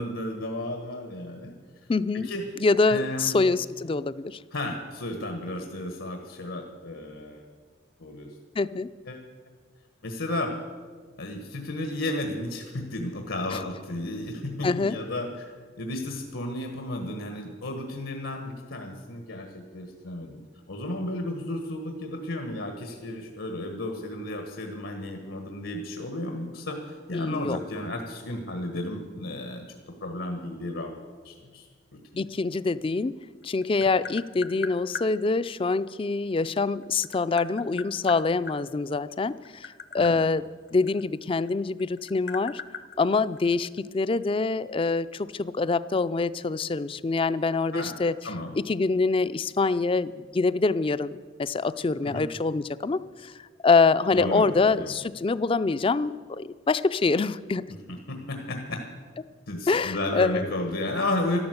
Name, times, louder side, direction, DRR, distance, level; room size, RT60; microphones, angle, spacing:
voice 1, 0.0-1.5 2.1-2.4 2.9-3.4 4.5-7.5 8.0-8.3 9.1-9.2 10.0-10.5 11.2-20.4 20.7-30.9 31.2-31.6 31.9-32.2 33.8-33.9 38.1-38.2 40.0-40.2 47.7-47.9 48.2-48.6 52.0-52.2 54.1-54.9 57.9-58.8 59.5-61.4, left 1 dB, 85° left, 4 dB, 1.5 m, -33 dB
voice 2, 1.9-2.3 2.6-4.4 8.6-8.9 13.5-13.6 14.6-15.0 27.1-27.6 32.2-33.1 33.4-40.4 40.7-42.6 43.0-48.1 48.6-53.3 53.6-57.6 59.7-60.4, left 4 dB, 25° left, 15 dB, 0.3 m, -25 dB
Tap, 33.2-35.1 36.4-38.6 39.3-41.5 41.8-43.8, left 6 dB, 55° left, 0.8 m, -38 dB
12.5 x 12.0 x 8.0 m, 1.5 s
head